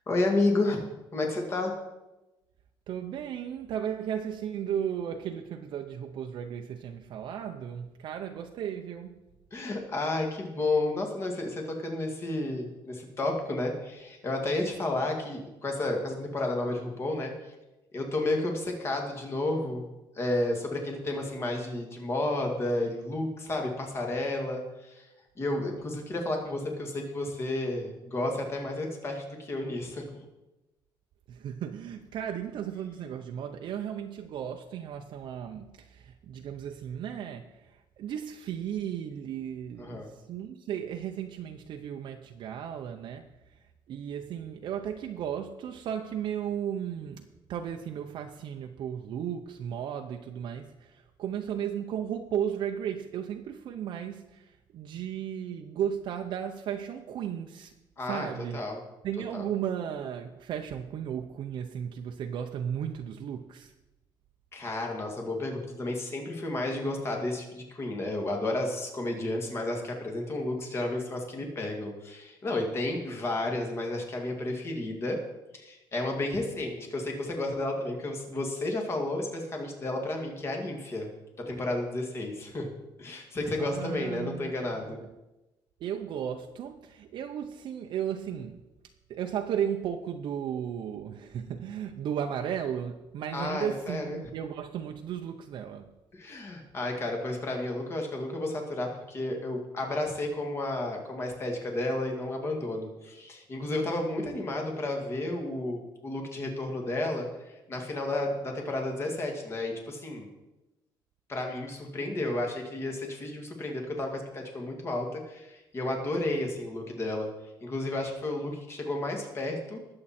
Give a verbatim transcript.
Oi, amigo, como é que você tá? Tô bem, tava aqui assistindo aquele último episódio de RuPaul's Drag Race que você tinha me falado. Cara, gostei, viu? Ai, que bom. Nossa, não, você, você tocando nesse, nesse tópico, né? Eu até ia te falar que com essa, com essa temporada nova de RuPaul, né? Eu tô meio que obcecado de novo é, sobre aquele tema assim mais de, de moda, e look, sabe? Passarela. E eu, inclusive, queria falar com você porque eu sei que você gosta e é até mais expert do que eu nisso. Cara, então, você falando desse negócio de moda, eu realmente gosto em relação a, digamos assim, né? Aham. Desfiles, não sei, recentemente teve o Met Gala, né? E assim, eu até que gosto, só que meu, hum, talvez assim, meu fascínio por looks, moda e tudo mais, começou mesmo com RuPaul's Drag Race. Eu sempre fui mais de gostar das fashion queens, Ai, sabe? total, Tem total. alguma fashion queen ou queen assim que você gosta muito dos looks? Cara, nossa, boa pergunta. Eu também sempre fui mais de gostar desse tipo de Queen, né? Eu adoro as comediantes, mas as que apresentam looks geralmente são as que me pegam. Não, e tem várias, mas acho que a minha preferida é uma bem recente, que eu sei que você gosta dela também, que eu- você já falou especificamente dela pra mim, que é a Nymphia, da temporada dezesseis. Sei que você gosta também, né? Não tô enganado. Ah, eu gosto. Eu sim, eu assim, eu saturei um pouco do do amarelo, mas Ah, ainda é assim, sério? eu gosto muito dos looks dela. Ai, cara, pois pra mim, eu nunca, eu acho que eu nunca vou saturar, porque eu abracei como a, como a estética dela e não abandono. Inclusive, eu tava muito animado pra ver o, o look de retorno dela na final da, da temporada dezessete, né? E, tipo assim, pra mim me surpreendeu. Eu achei que ia ser difícil de me surpreender, porque eu tava com a expectativa muito alta. E eu adorei, assim, o look dela. Inclusive, eu acho que foi o look que chegou mais perto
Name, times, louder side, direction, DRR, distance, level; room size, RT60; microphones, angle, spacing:
voice 1, 0.1-0.8 1.1-1.7 9.5-17.3 17.9-19.8 20.1-25.1 25.4-30.2 39.8-40.1 58.0-58.8 59.3-59.4 64.5-75.2 75.5-81.1 81.4-82.7 83.0-85.0 93.3-94.2 96.1-110.3 111.3-117.3 117.6-119.8, left 2 dB, 30° left, 2 dB, 2.2 m, -32 dB
voice 2, 2.9-9.1 31.3-43.3 43.9-57.7 58.0-58.6 59.0-63.7 83.6-85.1 85.8-88.6 89.1-95.9, right 9 dB, 65° right, 4 dB, 0.7 m, -35 dB
20.5 x 7.6 x 4.3 m, 1.0 s
cardioid pair, 170°, 9 cm